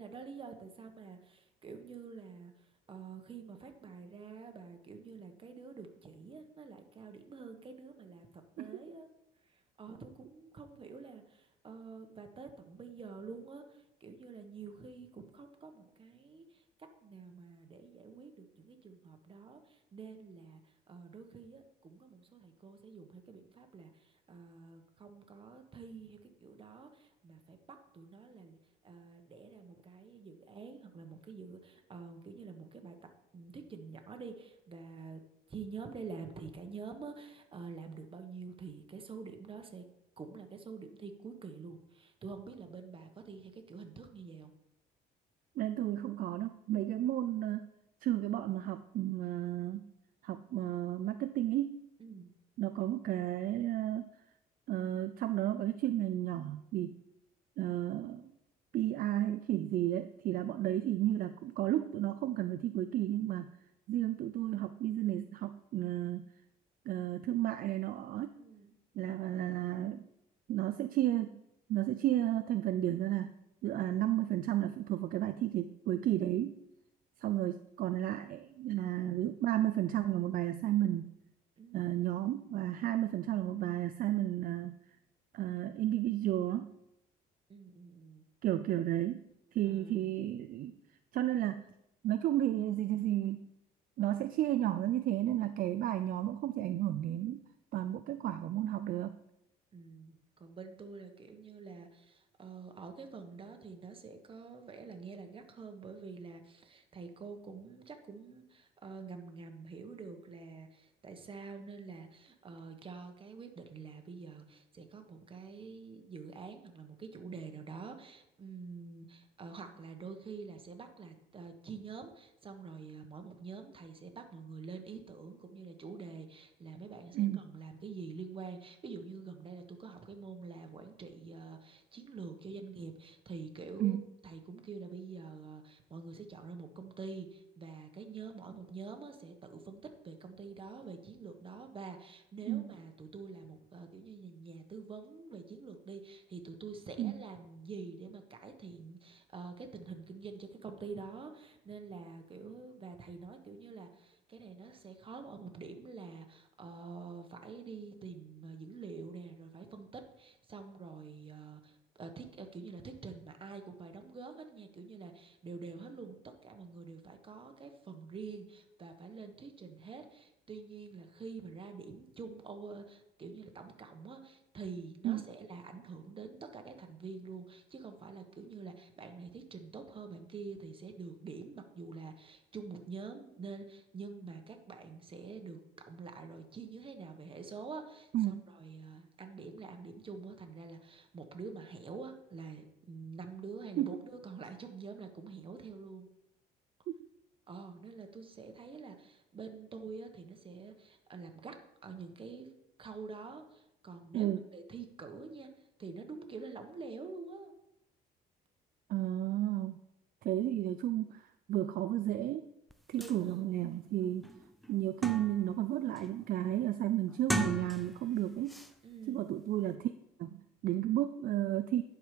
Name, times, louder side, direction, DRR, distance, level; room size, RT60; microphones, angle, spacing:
voice 1, 0.0-8.3 8.6-9.1 9.4-16.6 17.0-28.6 28.8-35.2 35.5-39.8 40.2-44.5 52.0-52.3 68.4-68.7 81.6-82.7 87.5-88.2 89.7-90.2 99.7-134.0 134.2-196.1 197.5-201.6 201.8-202.5 202.8-207.5 212.9-213.5 218.8-219.3, right 5 dB, 30° right, 6 dB, 1.3 m, -47 dB
voice 2, 45.6-47.7 48.0-49.9 50.2-51.8 52.6-54.1 54.7-57.0 57.6-58.3 58.7-63.5 63.9-66.2 66.9-68.3 69.0-70.1 70.5-71.3 71.7-73.3 73.6-76.6 77.2-81.1 81.7-84.7 85.3-86.7 88.4-89.2 89.5-90.7 91.1-91.7 92.0-93.5 94.0-97.4 97.7-99.2 127.1-127.4 133.8-134.0 142.5-142.7 147.0-147.1 175.0-175.2 188.1-188.4 193.8-194.0 196.9-197.0 204.1-204.4 208.9-209.8 210.2-212.5 212.9-214.3 214.7-218.6 219.1-219.9 220.2-221.8, right 13 dB, 55° right, 11 dB, 0.4 m, -32 dB
sound 1, 212.7-212.8 213.0-213.2 213.7-213.8 214.2-215.6 216.0-216.3 217.1-218.1 218.5-218.7, equal, ahead, 0.5 m, -37 dB
11.0 x 4.8 x 5.0 m, 0.85 s
cardioid pair, 110°, 17 cm